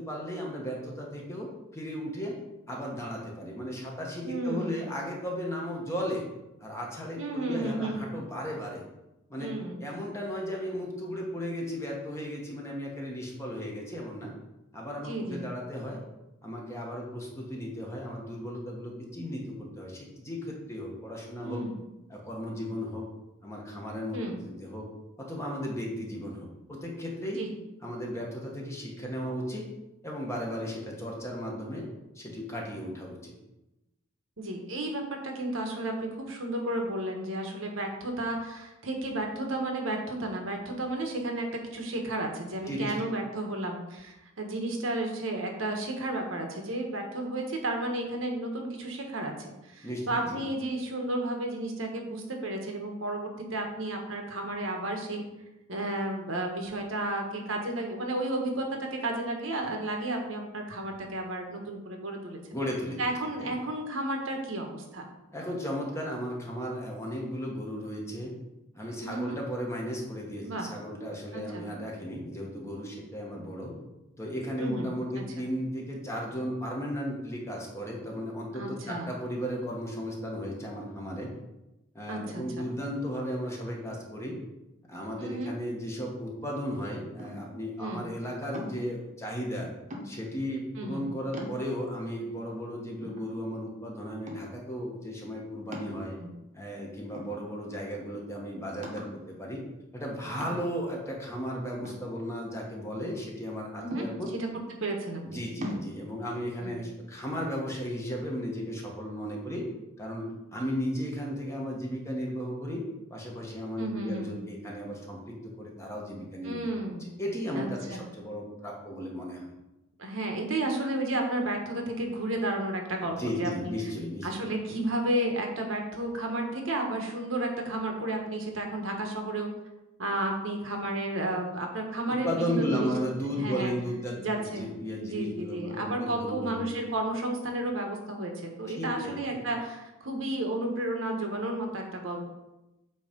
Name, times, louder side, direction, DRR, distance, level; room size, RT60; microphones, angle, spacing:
voice 1, 0.0-2.4 2.7-6.2 6.6-8.8 9.3-9.5 9.8-14.3 14.7-16.0 16.4-21.6 22.1-23.0 23.4-24.9 25.2-27.4 27.8-29.7 30.0-31.9 32.1-33.3 42.7-43.1 49.8-50.4 62.5-63.0 63.4-63.5 65.3-68.3 68.7-73.8 74.2-81.3 81.9-84.4 84.9-89.7 90.0-96.2 96.5-99.6 99.9-104.3 105.2-109.6 110.0-112.8 113.1-119.5 123.2-124.5 132.1-136.7 138.8-139.4, equal, 15° left, -2 dB, 1.3 m, -35 dB
voice 2, 4.2-4.8 7.2-8.0 9.4-9.8 15.0-15.5 21.4-21.8 24.1-24.4 27.4-27.5 34.4-49.3 49.6-55.2 55.7-62.4 63.0-65.1 69.0-69.4 70.4-70.7 71.3-71.6 74.6-75.4 78.5-79.1 82.1-82.6 85.2-85.5 87.8-88.0 90.8-91.0 96.2-96.3 103.8-104.5 104.8-105.8 106.6-106.7 113.8-114.4 116.4-117.1 117.6-118.0 120.0-123.7 124.2-129.5 130.0-132.9 133.3-133.7 134.2-134.6 135.0-142.3, right 1 dB, 75° right, 2 dB, 1.3 m, -32 dB
sound 1, 87.2-87.6 88.5-89.0 89.9-90.4 90.9-91.0 91.3-92.0 92.5-92.6 93.0-93.8 94.3-94.7 95.7-96.4 97.1-97.8 98.1-98.2 98.8-99.3 100.4-100.9 101.8-102.7 103.9-104.5 105.6-105.9, equal, 35° right, 1.2 m, -41 dB
8.1 x 3.2 x 5.2 m, 0.96 s
head